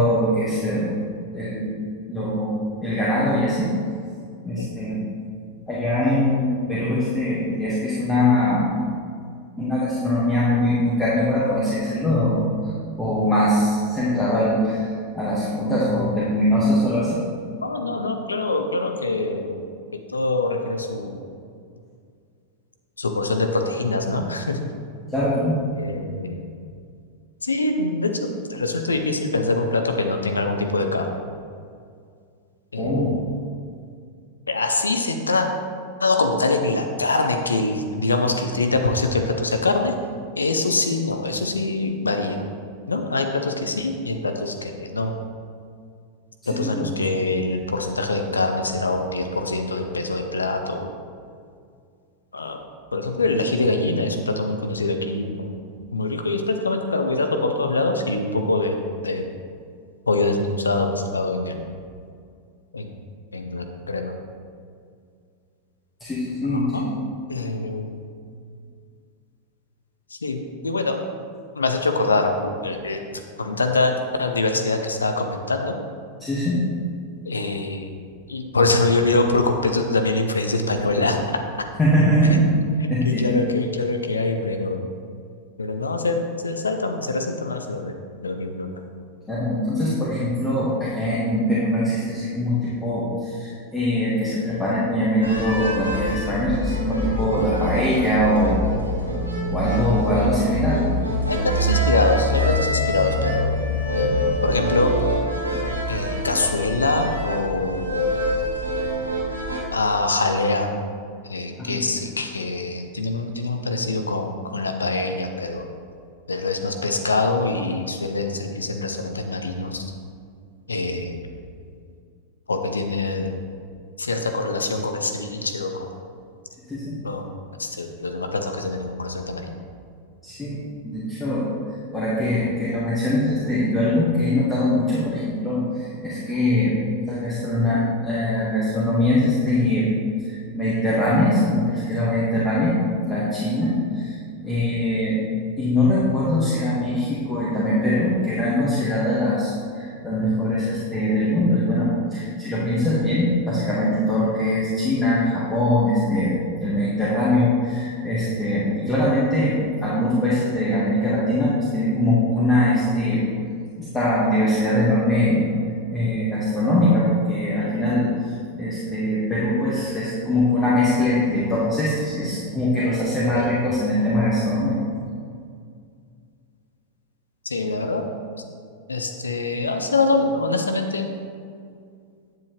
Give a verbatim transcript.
lo que es el, el- lo- el ganado y así. Este, allá en Perú, este, es, es una, una gastronomía muy, muy carnívora, por así decirlo, o, o más centrada al- a las frutas o leguminosas o algo así. No, no, no, claro, claro que, que todo requiere su, su porción de proteínas, ¿no? Claro, claro. Eh, sí, de hecho, te resulta difícil pensar un plato que no tenga algún tipo de carne. Oh, Eh, así centrado como tal en la carne, que el, digamos que el treinta por ciento del plato sea carne, eso sí, no, eso sí varía, ¿no? Hay platos que sí y hay platos que no. Platos en sí, los que el porcentaje de carne será un diez por ciento del peso del plato. Ah, por ejemplo, el ají de gallina es un plato muy conocido aquí, muy, muy rico y es prácticamente carbohidrato por todos lados y un poco de, de pollo desmenuzado mezclado en el, en, en la crema. sí, sí, sí, Ajá. entiendo. Eh, sí, y bueno, me has hecho acordar, ¿no? Eh, eh, con tanta, tanta diversidad que estaba comentando, Sí, sí. eh, y por eso me olvidó por completo también la influencia española. Y claro Entiendo. que, claro que hay, pero, pero no, se, se salta, se resalta más lo de, lo de Europa. Claro, entonces, por ejemplo, allá en Perú no existe así como tipo eh, que se preparen muy a menudo platillos extraños, así como tipo la paella o, o algo, o algo similar. Hay platos inspirados, hay platos inspirados, pero, eh, por ejemplo, eh, cazuela o ah, jalea, eh, que es que tiene, un- tiene un parecido con, con la paella, pero, pero es más pescado y suelen servirse en restaurantes marinos, eh, porque tiene cierta correlación con el ceviche o con, Sí, sí, sí. con, este, los demás platos que se ven en un restaurante marino. Sí, de hecho, ahora que, que lo mencionas, este, yo algo que he notado mucho, por ejemplo, es que las gastrona- eh, gastronomías este, mediterráneas, me parece que la mediterránea, la china, eh, y no recuerdo si era México y también Perú, que eran consideradas las, las mejores este, del mundo. Y bueno, si lo piensas bien, básicamente todo lo que es China, Japón, este, el Mediterráneo, este, y claramente algunos países de América Latina, pues tienen como una, este, esta diversidad enorme eh, gastronómica, porque al final este, Perú pues es como que una mezcla entre todos estos y es como que los hace más ricos en el tema gastronómico. Sí, la verdad. Este, ah, sábado, honestamente,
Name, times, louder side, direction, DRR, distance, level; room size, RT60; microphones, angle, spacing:
voice 1, 0.0-1.8 2.1-3.7 4.4-5.1 5.7-8.7 9.6-12.4 13.0-17.2 25.1-25.6 32.8-33.2 46.5-46.9 66.0-67.0 76.2-76.6 81.8-82.5 82.9-83.5 89.3-98.9 99.5-100.8 111.6-111.9 126.7-126.9 130.2-131.5 131.9-136.7 137.0-139.9 140.2-144.2 144.4-145.2 145.6-156.3 156.6-163.2 163.9-165.4 165.9-174.8, left 1 dB, 10° left, -8 dB, 1.7 m, -22 dB
voice 2, 17.6-19.6 19.9-21.2 23.0-24.7 25.8-26.5 27.4-31.2 32.7-33.3 34.5-35.5 36.0-39.9 40.4-42.4 42.9-45.1 46.5-50.9 52.3-52.6 52.9-55.5 55.9-58.8 59.0-59.2 60.1-61.6 62.7-62.9 63.3-64.1 66.4-66.8 67.3-68.0 70.1-71.0 71.6-73.0 73.4-75.7 77.3-77.9 78.3-81.2 83.0-84.8 85.6-88.7 101.3-103.6 103.9-104.9 105.9-108.0 109.7-110.7 111.3-115.7 116.3-119.8 120.7-121.3 122.5-123.4 124.0-125.9 127.0-127.3 127.6-129.5 173.3-173.5 177.4-178.0 178.9-181.1, left 3 dB, 75° left, 6 dB, 0.6 m, -24 dB
sound 1, 95.2-109.6, equal, 85° right, 1.7 m, -25 dB
9.2 x 7.6 x 3.3 m, 2.2 s
figure-of-eight pair, 90°, 0 cm